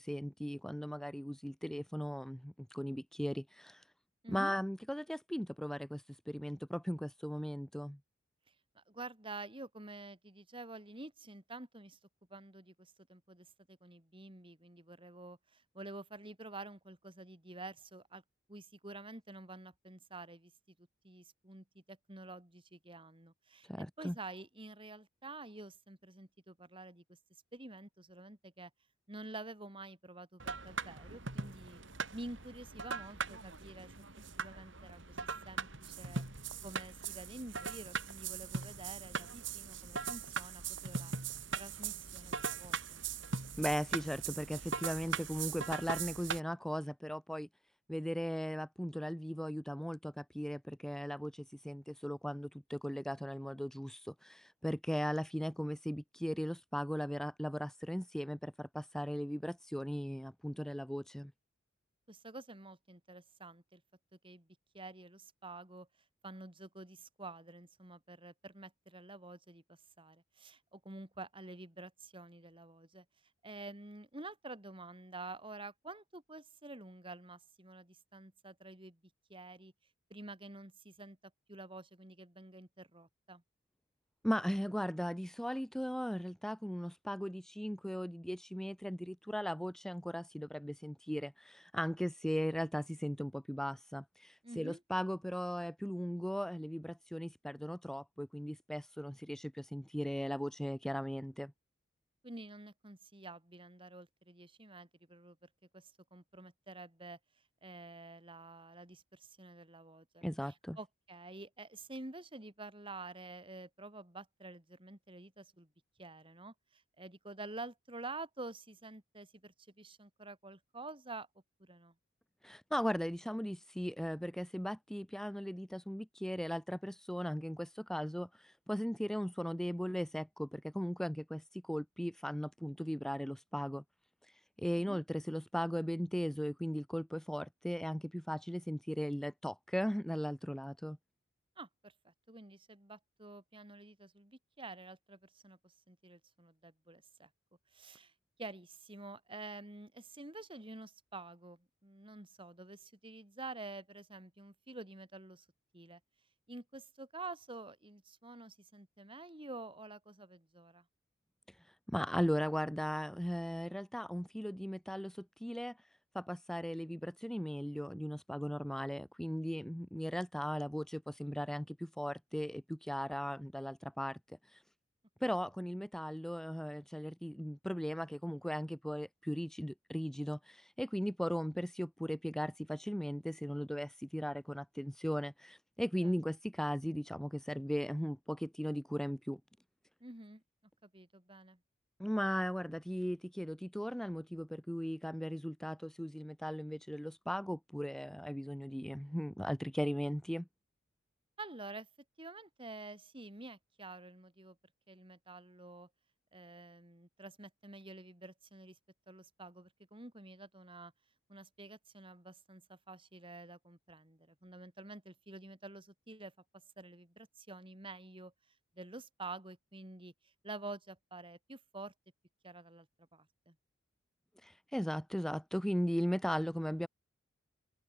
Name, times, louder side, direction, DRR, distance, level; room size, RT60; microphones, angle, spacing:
voice 1, 0.0-3.8 4.3-8.0 23.7-24.1 43.6-47.5 47.9-61.3 84.2-101.5 110.2-110.8 122.4-133.8 134.2-141.0 161.5-165.9 166.1-174.6 175.2-189.4 192.0-200.5 224.4-226.9, equal, ahead, 0.7 m, -38 dB
voice 2, 4.2-4.5 8.7-12.0 12.3-18.2 18.5-20.5 20.8-27.2 27.5-28.7 29.1-31.8 32.1-33.9 34.4-35.2 35.5-36.2 36.6-41.1 41.6-43.0 62.1-63.8 64.2-64.5 64.7-65.9 66.2-73.0 73.4-79.0 79.3-79.7 80.1-81.2 81.5-83.4 94.4-94.8 102.2-105.4 105.7-107.2 107.6-115.7 116.0-121.3 121.6-121.9 134.8-135.0 141.6-147.3 147.7-148.1 148.4-155.5 155.7-156.0 156.5-160.8 186.0-186.2 190.0-190.4 190.8-191.6 201.4-201.9 202.2-204.6 204.9-205.9 206.3-208.8 209.1-210.9 211.3-216.3 216.8-218.3 218.7-221.9 222.4-222.9 223.1-223.5, right 2 dB, 25° right, 2.5 m, -49 dB
sound 1, 30.4-46.4, right 5 dB, 60° right, 3.4 m, -40 dB
open air
head